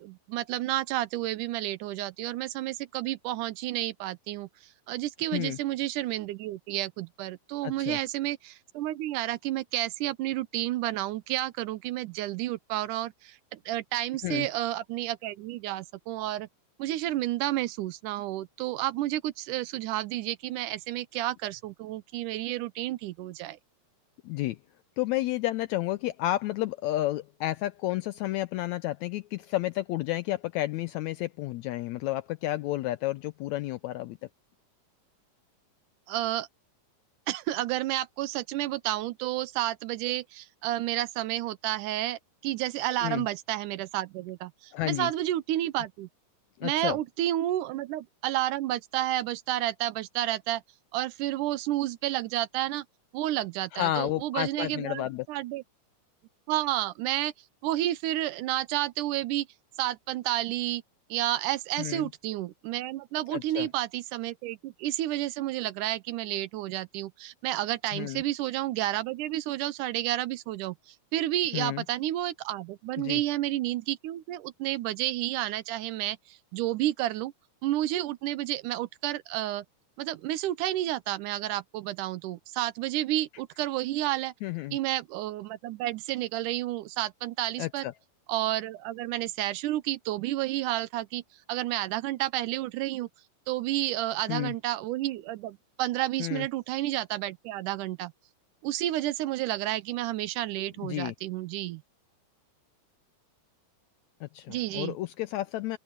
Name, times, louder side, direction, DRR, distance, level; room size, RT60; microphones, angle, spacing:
voice 1, 0.0-16.5 16.8-23.6 36.1-36.5 37.3-46.1 46.6-50.6 50.9-52.9 53.1-55.6 56.5-57.3 57.6-59.5 59.8-60.8 61.1-77.3 77.6-79.7 80.0-84.3 84.7-87.9 88.3-91.2 91.5-93.1 93.5-98.1 98.6-101.8 104.5-105.0, right 14 dB, 80° right, 2.2 m, -31 dB
voice 2, 7.6-8.0 14.2-14.5 24.2-24.6 25.0-34.2 43.0-43.3 44.7-45.1 46.6-47.0 53.7-55.2 61.8-62.1 63.3-63.7 67.9-68.2 71.5-71.8 73.0-73.2 84.4-84.8 87.6-87.9 94.3-94.5 96.2-96.5 100.8-101.1 104.2-105.8, left 15 dB, 85° left, 1.7 m, -31 dB
open air
omnidirectional pair, 3.8 m